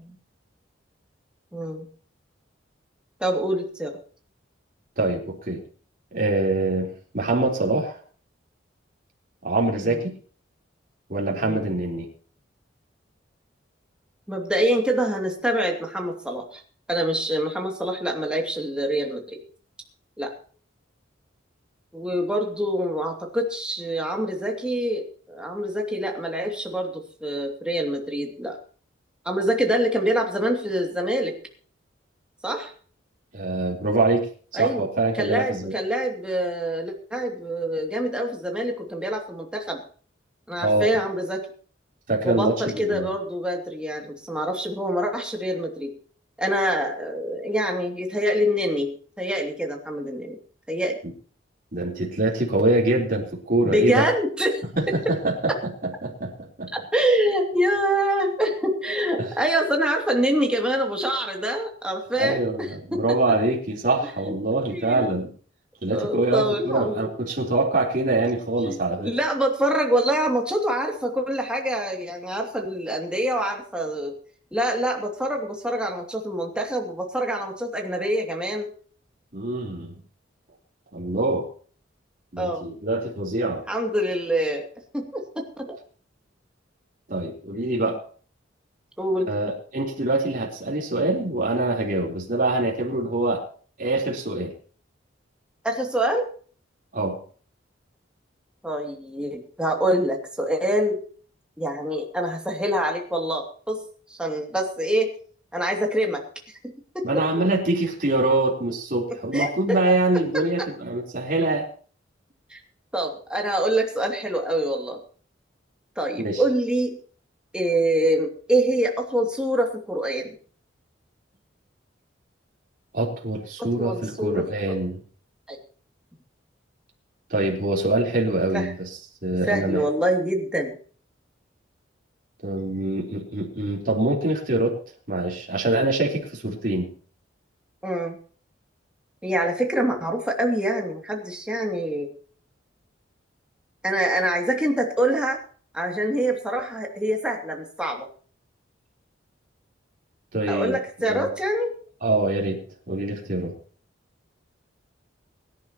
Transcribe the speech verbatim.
مم. طب قول اختيار. طيب اوكي. آه محمد صلاح، عمرو زكي، ولا محمد النني؟ مبدئيا كده هنستبعد محمد صلاح. انا مش محمد صلاح، لا ما لعبش الريال مدريد، لا. وبرضو ما اعتقدش عمرو زكي. عمرو زكي لا ما لعبش برضو في في ريال مدريد، لا. عمرو زكي ده اللي كان بيلعب زمان في الزمالك، صح؟ آه برافو عليك، صح. هو ايوه، فعلا كان كان بيلعب في لاعب الزمالك. كان لاعب آه، لاعب آه، جامد قوي في الزمالك، وكان بيلعب في المنتخب. انا عارفاه اه عمرو زكي. فاكره الماتش وبطل كده ال- برضو بدري يعني، بس ما اعرفش هو ما راحش ريال مدريد. انا آه، يعني يتهيألي النني، يتهيألي كده محمد النني، يتهيألي. ده انت طلعتي قويه جدا في الكوره، ايه ده؟ بجد. ياه. ايوه، اصل انا عارفه النني كمان ابو شعر ده، عارفاه. ايوه برافو عليكي، صح والله فعلا. طلعتي قويه قوي في طب الكوره، انا الحمد. ما كنتش متوقع كده يعني خالص على فكره. لا، بتفرج والله على ماتشات وعارفه كل حاجه، يعني عارفه الانديه وعارفه. لا لا، بتفرج وبتفرج على ماتشات المنتخب، وبتفرج على ماتشات اجنبيه كمان. امم الله، ده انت اه، طلعتي فظيعه. الحمد لله. طيب قولي لي بقى. قول. آه، انت دلوقتي اللي هتسالي سؤال وانا هجاوب، بس ده بقى هنعتبره اللي هو اخر سؤال. اخر سؤال. اه. طيب هقول لك سؤال، يعني انا هسهلها عليك والله، بص. عشان بس ايه، انا عايزه اكرمك. ما انا عمال اديكي اختيارات من الصبح، المفروض بقى يعني الدنيا تبقى متسهله. طب انا هقول لك سؤال حلو قوي والله. طيب ماشي. قول لي، ايه إيه هي اطول سورة في القرآن؟ اطول سوره في اطول سورة في القرآن. القرآن. طيب هو سؤال حلو قوي، سهل، بس آه، انا سهل محتاج. والله جدا. طب ممكن اختيارات معلش، عشان انا شاكك في صورتين. امم هي على فكرة معروفة قوي يعني، محدش يعني. انا انا عايزاك انت تقولها، عشان هي بصراحة هي سهلة مش صعبة. اقول لك طيب اختيارات يعني. اه يا ريت قولي لي اختيارات.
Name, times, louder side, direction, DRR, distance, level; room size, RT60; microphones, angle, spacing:
voice 1, 1.5-1.9 3.2-4.0 9.8-10.1 11.4-11.7 14.3-16.6 16.9-19.4 20.2-20.3 21.9-28.6 29.2-31.4 32.4-32.7 34.5-34.9 35.2-39.8 40.5-41.5 42.2-45.9 46.4-50.4 50.7-51.0 53.6-54.6 56.9-63.2 64.0-64.3 64.7-65.1 65.9-67.1 68.6-68.8 69.0-74.2 74.5-78.7 82.4-82.6 83.7-84.7 84.9-85.8 89.0-89.3 95.6-96.3 98.6-101.0 101.6-103.8 104.1-105.1 105.5-106.2 106.6-107.3 109.1-109.8 110.3-110.4 112.5-112.6 112.9-115.0 116.0-117.0 117.5-120.4 123.6-124.8 125.5-125.6 128.5-128.7 129.5-130.7 137.8-138.2 139.2-142.1 143.8-145.4 145.7-148.1 150.5-151.7, right 1 dB, 5° right, 1 dB, 2.8 m, -25 dB
voice 2, 5.0-5.6 6.1-8.0 9.4-10.1 11.1-12.1 33.3-35.8 40.6-40.9 42.1-43.1 51.7-54.0 54.8-55.5 56.0-56.7 59.2-59.3 62.2-65.3 65.8-69.1 79.3-80.0 80.9-81.5 82.3-83.6 87.1-88.0 89.3-93.4 93.8-94.5 96.9-97.2 107.0-111.7 116.2-116.4 122.9-125.0 127.3-128.9 129.2-129.8 132.4-134.8 135.1-136.9 150.3-151.3 152.0-153.5, right 2 dB, 45° right, -1 dB, 4.1 m, -24 dB
23.5 x 11.0 x 3.1 m, 0.43 s
head